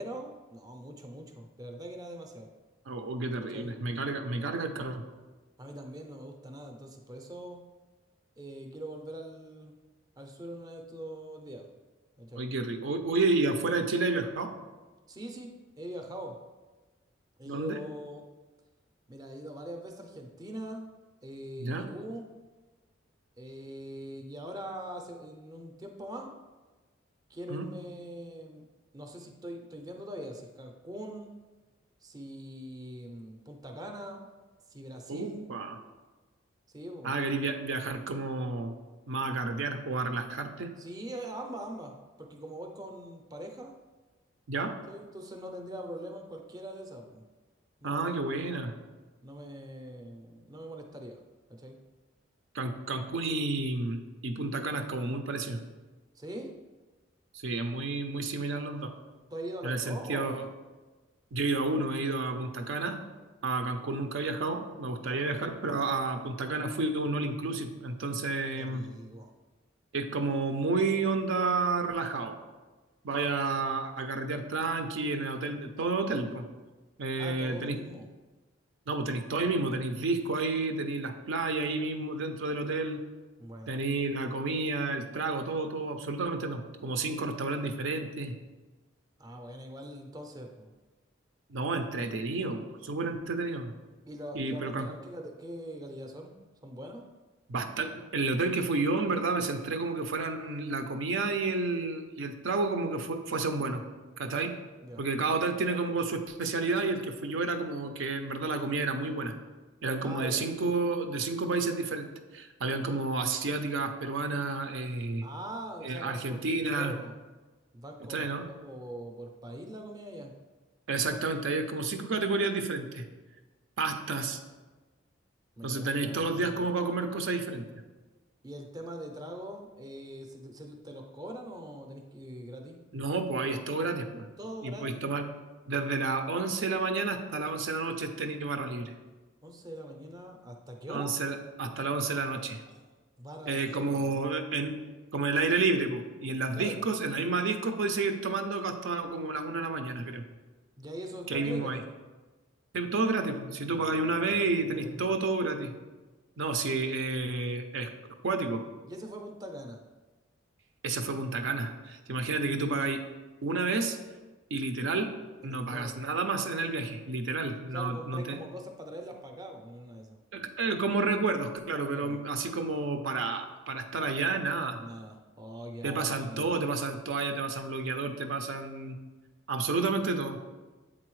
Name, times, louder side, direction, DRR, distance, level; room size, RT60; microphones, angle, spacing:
voice 1, 0.0-2.5 3.4-3.7 5.6-7.6 8.4-9.8 10.2-11.7 12.2-12.5 15.1-16.4 17.4-18.3 19.1-20.9 21.2-22.3 23.4-26.3 27.3-28.6 28.9-31.4 32.0-34.3 34.7-35.5 36.7-37.1 40.8-43.7 44.9-47.2 47.8-48.2 49.2-51.2 51.5-51.8 56.1-56.5 59.3-60.5 65.0-65.3 68.4-69.3 77.2-78.1 83.4-83.7 89.2-90.7 94.0-96.4 96.6-97.1 104.8-105.0 110.0-110.4 115.2-117.1 117.7-120.3 125.6-126.7 128.4-132.8 134.4-135.2 139.4-141.1 142.7-142.9 143.2-144.1 146.5-146.8 150.8-151.8 153.7-155.1 158.9-159.8 165.4-165.9 167.7-170.2 171.9-172.2 174.8-176.5, right 1 dB, 20° right, 3 dB, 0.5 m, -42 dB
voice 2, 2.9-5.0 12.4-14.5 17.5-17.8 21.6-21.9 27.5-27.7 35.1-35.8 37.0-38.7 39.1-40.7 44.5-44.7 47.8-48.7 52.5-55.6 57.3-58.9 59.6-60.5 61.3-63.0 63.4-68.8 69.9-72.3 73.0-76.5 77.0-77.8 78.9-83.0 83.7-88.3 91.5-93.7 94.3-94.9 97.5-103.8 104.2-104.5 105.0-109.3 109.8-115.2 115.8-116.9 118.1-118.5 120.9-123.0 123.8-124.4 125.6-127.6 132.9-134.3 134.6-135.2 135.7-138.9 140.9-142.6 143.5-144.7 145.1-150.2 151.3-151.8 152.7-155.7 156.4-157.9 158.2-158.6 160.8-163.0 163.4-164.0 164.5-165.1 165.4-168.4 170.3-174.8 175.8-179.0 179.5-180.4, right 3 dB, 80° right, 6 dB, 0.5 m, -30 dB
7.5 x 4.0 x 3.1 m, 1.2 s
head